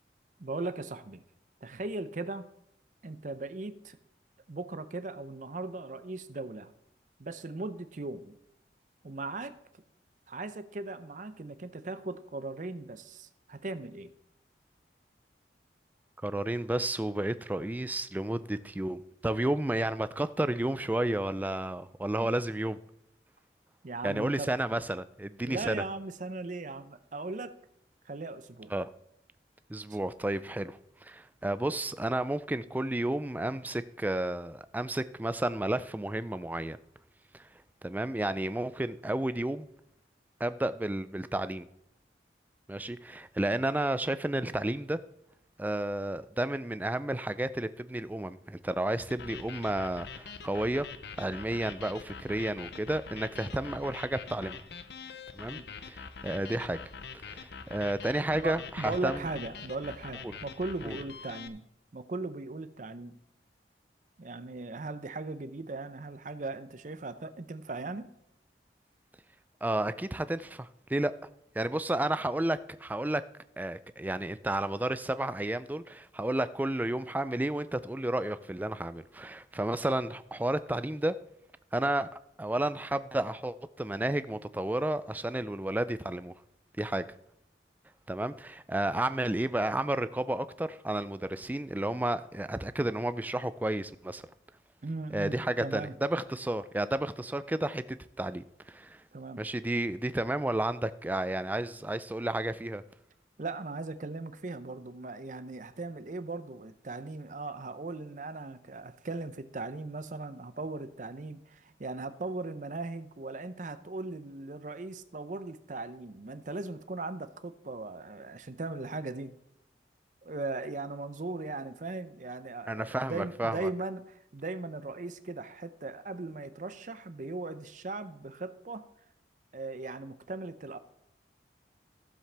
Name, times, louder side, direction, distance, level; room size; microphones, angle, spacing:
voice 1, 0.4-1.2 1.6-2.5 3.0-4.0 4.5-6.7 7.2-8.4 9.0-9.6 10.3-14.1 22.2-22.3 23.8-24.5 25.5-27.5 28.1-28.7 29.9-30.0 55.6-55.7 58.3-61.6 61.9-63.2 64.2-68.1 94.8-96.0 99.1-99.4 103.4-119.3 120.2-128.9 129.5-130.8, right 3 dB, 45° right, 0.6 m, -38 dB
voice 2, 16.2-22.8 24.0-25.8 28.7-28.9 29.7-36.8 37.3-37.4 37.8-39.7 40.4-41.7 42.7-45.0 45.6-50.9 51.2-54.6 55.3-56.8 57.1-59.2 60.2-60.3 60.8-61.0 69.6-71.1 71.6-73.2 73.6-81.1 81.7-82.1 82.4-86.3 86.8-87.1 88.1-94.2 95.1-97.8 98.2-99.0 99.4-102.8 122.7-123.7, right 1 dB, 10° right, 0.3 m, -32 dB
sound 1, 49.1-61.5, left 5 dB, 65° left, 0.6 m, -44 dB
15.0 x 7.5 x 3.4 m
head